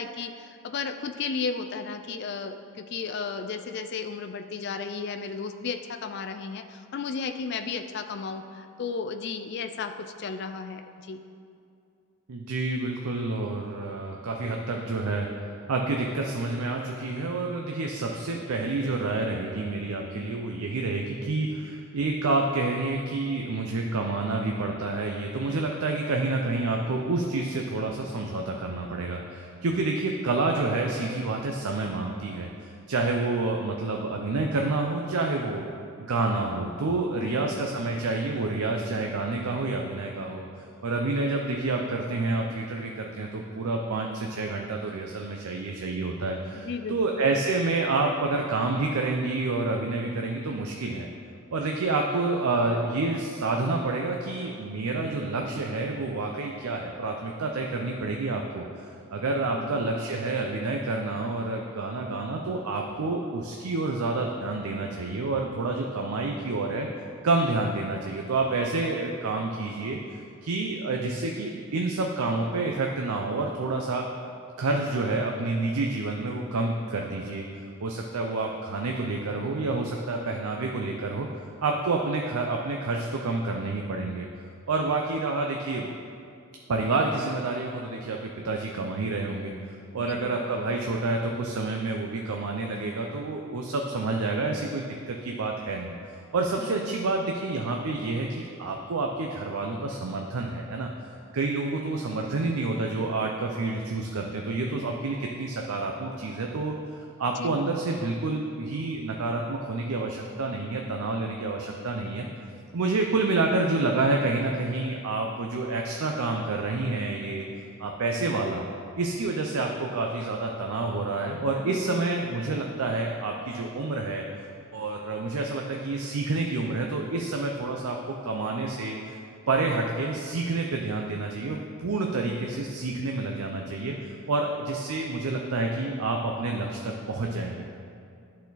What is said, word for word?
कि पर खुद के लिए होता है ना कि अ, क्योंकि अ, जैसे-जैसे उम्र बढ़ती जा रही है, मेरे दोस्त भी अच्छा कमा रहे हैं और मुझे है कि मैं भी अच्छा कमाऊँ। तो जी, ये ऐसा कुछ चल रहा है। जी। जी, बिल्कुल और काफ़ी हद तक जो है आपकी दिक्कत समझ में आ चुकी है और देखिए सबसे पहली जो राय रहेगी मेरी आपके लिए वो यही रहेगी कि एक आप कह रही हैं कि मुझे कमाना भी पड़ता है ये, तो मुझे लगता है कि कहीं न कहीं आपको उस चीज़ से थोड़ा-सा समझौता करना पड़ेगा। क्योंकि देखिए कला जो है सीधी बात है समय माँगती है, चाहे वो मतलब अभिनय करना हो, चाहे वो गाना हो। तो रियाज़ का समय चाहिए, वो रियाज़ चाहे गाने का हो या अभिनय का हो। और अभिनय जब देखिए आप करते हैं, आप थिएटर भी करते हैं, तो पूरा पाँच से छह घंटा तो रिहर्सल में चाहिए चाहिए होता है। जी, तो बिल्कुल। ऐसे में आप अगर काम भी करेंगी और अभिनय भी करेंगी तो मुश्किल है। और देखिए आपको अ, ये साधना पड़ेगा कि मेरा जो लक्ष्य है वो वाक़ई क्या है? प्राथमिकता तय करनी पड़ेगी आपको। अगर आपका लक्ष्य है अभिनय करना और गाना गाना तो आपको उसकी ओर ज़्यादा ध्यान देना चाहिए और थोड़ा जो कमाई की ओर है, कम ध्यान देना चाहिए। तो आप ऐसे काम कीजिए कि अ, जिससे कि इन सब कामों पे इफ़ेक्ट ना हो और थोड़ा-सा खर्च जो है अपने निजी जीवन में वो कम कर दीजिए। हो सकता है वो आप खाने को लेकर हो या हो सकता है पहनावे को लेकर हो। आपको अपने ख अपने खर्च तो कम करने ही पड़ेंगे। और बाकी रहा देखिए परिवार की ज़िम्मेदारियों को तो देखिए आपके पिताजी कमा ही रहे होंगे और जी, अगर आपका बिल्कुल। भाई छोटा है तो कुछ समय में वो भी कमाने लगेगा तो वो वो सब सँभल जाएगा, ऐसी कोई दिक्कत की बात है नहीं। और सबसे अच्छी बात देखिए यहाँ पे ये है कि आपको आपके घरवालों का समर्थन है, है ना? कई लोगों को तो वो समर्थन ही नहीं होता जो आर्ट का फ़ील्ड चूज़ करते हैं, तो ये तो आपके लिए कितनी सकारात्मक चीज़ है। तो आपको जी, अंदर से बिल्कुल भी नकारात्मक होने की आवश्यकता नहीं है, तनाव लेने की आवश्यकता नहीं है। मुझे कुल मिलाकर जो लगा है कहीं न कहीं आप जो एक्स्ट्रा काम कर रही हैं ये अ, पैसे वाला, इसकी वज़ह से आपको काफ़ी ज़्यादा तनाव हो रहा है और इस समय मुझे लगता है आपकी जो उम्र है और मुझे ऐसा लगता है कि ये सीखने की उम्र है, तो इस समय थोड़ा-सा आपको कमाने से परे हट के सीखने पे ध्यान देना चाहिए और पूर्ण तरीके से सीखने में लग जाना चाहिए और जिससे मुझे लगता है कि आप अपने लक्ष्य तक पहुँच जाएँगे।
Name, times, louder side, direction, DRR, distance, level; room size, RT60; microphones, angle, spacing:
voice 1, 0.0-9.9 10.2-11.2 37.1-37.7 46.6-47.2 59.5-59.9 90.0-90.4 96.6-97.0 107.4-107.7 118.1-118.4 121.6-122.1, left 5 dB, 50° left, 7 dB, 0.3 m, -34 dB
voice 2, 12.3-15.3 15.7-35.6 36.0-40.5 40.8-51.1 51.5-66.9 67.2-70.0 70.4-74.0 74.6-77.5 77.8-81.3 81.6-84.3 84.7-85.9 86.7-89.5 89.9-95.9 96.3-100.9 101.3-112.3 112.7-117.5 117.8-118.6 119.0-124.3 124.7-129.2 129.5-137.6, right 3 dB, 90° right, 1 dB, 0.5 m, -28 dB
10.5 x 4.3 x 4.0 m, 2.4 s
head